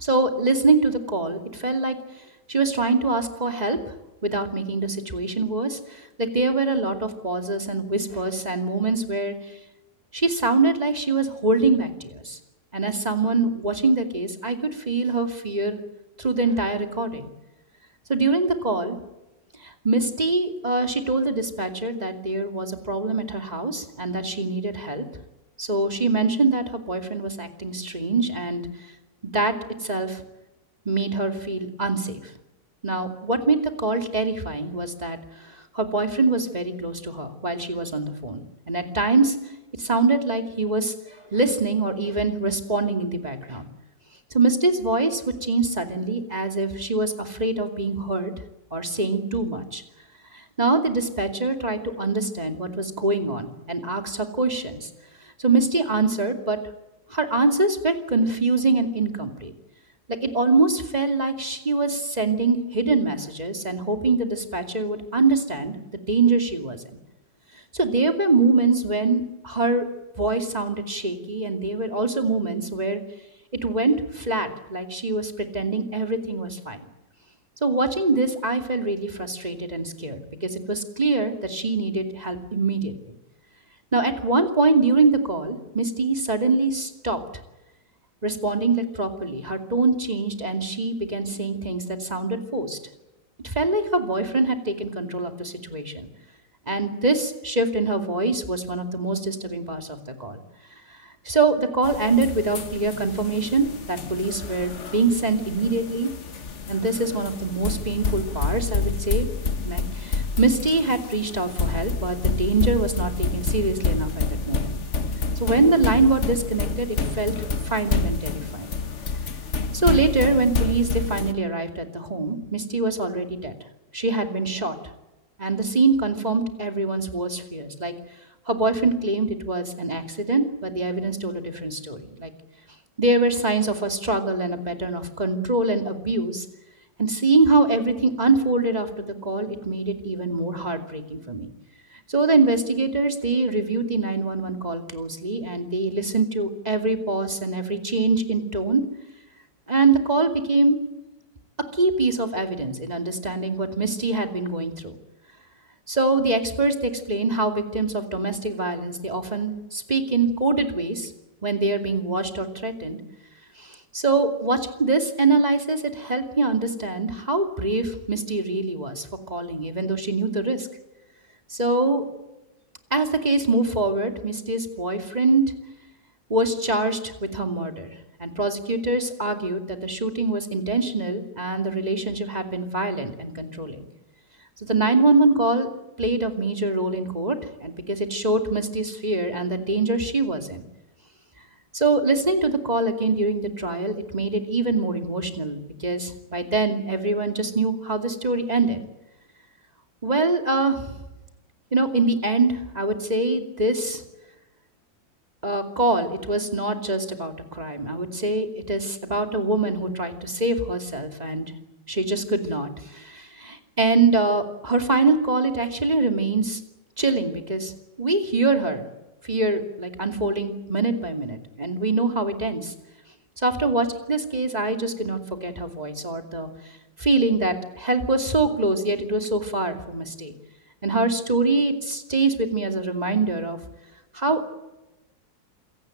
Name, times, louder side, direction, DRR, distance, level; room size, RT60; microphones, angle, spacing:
voice 1, 0.0-2.0 2.5-3.8 4.2-9.3 10.1-12.4 12.7-15.8 16.2-17.3 18.1-19.0 19.6-25.1 25.6-28.6 29.2-29.5 29.8-30.2 30.8-32.2 32.8-38.4 38.7-39.4 39.8-43.7 44.3-48.3 48.7-49.8 50.3-54.9 55.4-56.6 57.1-59.5 60.2-66.8 67.7-69.9 70.2-73.0 73.6-76.9 77.6-83.2 83.9-87.2 88.2-92.8 93.4-96.1 96.7-100.4 100.9-101.0 101.2-106.1 106.7-109.3 109.6-114.8 115.4-117.3 117.6-118.7 119.7-123.5 123.9-124.8 125.4-127.9 128.5-132.3 133.0-136.5 137.0-141.5 142.1-148.8 149.7-150.8 151.7-154.9 155.9-161.1 161.4-163.0 163.6-170.7 171.5-172.0 172.9-175.4 176.3-177.9 178.2-183.8 184.6-185.7 186.0-190.6 191.7-198.8 200.0-200.9 201.7-204.0 205.4-211.5 211.9-216.6 217.0-217.7 218.0-218.9 219.2-222.7 223.4-226.5 227.0-230.3 230.8-233.6 234.1-234.5, right 3 dB, 20° right, 6 dB, 2.6 m, -24 dB
sound 1, 101.8-121.3, left 4 dB, 40° left, 1.4 m, -28 dB
27.5 x 17.0 x 9.1 m, 0.99 s
omnidirectional pair, 2.0 m